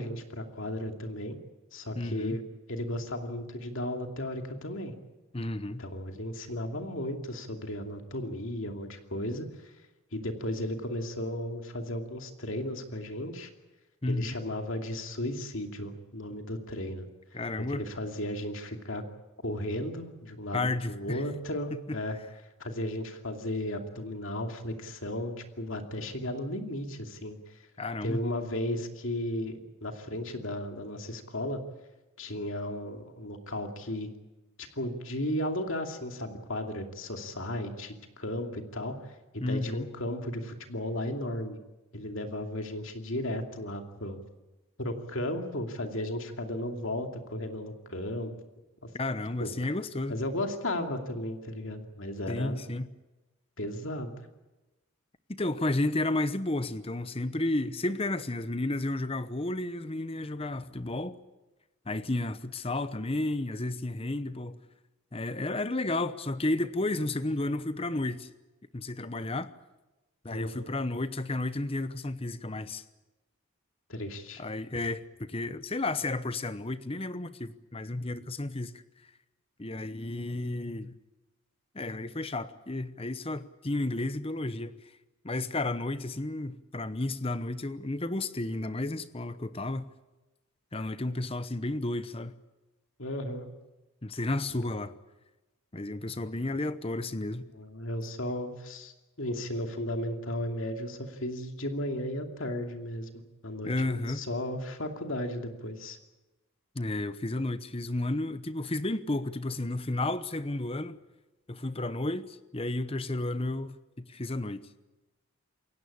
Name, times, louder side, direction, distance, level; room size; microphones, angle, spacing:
voice 1, 0.0-1.4 1.7-2.4 2.7-4.9 5.8-9.7 10.1-13.5 14.1-17.0 17.7-19.0 19.4-22.2 22.6-27.6 28.0-31.6 32.2-34.1 34.6-41.6 41.9-44.2 44.8-48.3 48.8-48.9 49.4-49.5 50.1-52.6 53.6-54.1 70.3-70.7 73.9-74.4 93.0-93.5 97.3-106.0, left 1 dB, 60° left, 2.7 m, -35 dB
voice 2, 1.9-2.4 5.3-5.8 14.0-14.4 17.3-17.8 20.5-21.2 27.8-28.2 39.4-39.9 48.9-50.2 52.3-52.9 55.3-61.2 61.9-64.6 65.1-68.3 68.7-69.5 70.2-72.8 74.4-75.0 75.3-78.7 79.6-81.0 81.7-84.7 85.2-89.9 90.7-92.3 94.0-94.9 95.7-97.5 103.6-104.2 106.7-111.0 111.5-114.6, left 2 dB, 25° left, 0.9 m, -32 dB
28.0 x 16.5 x 8.6 m
head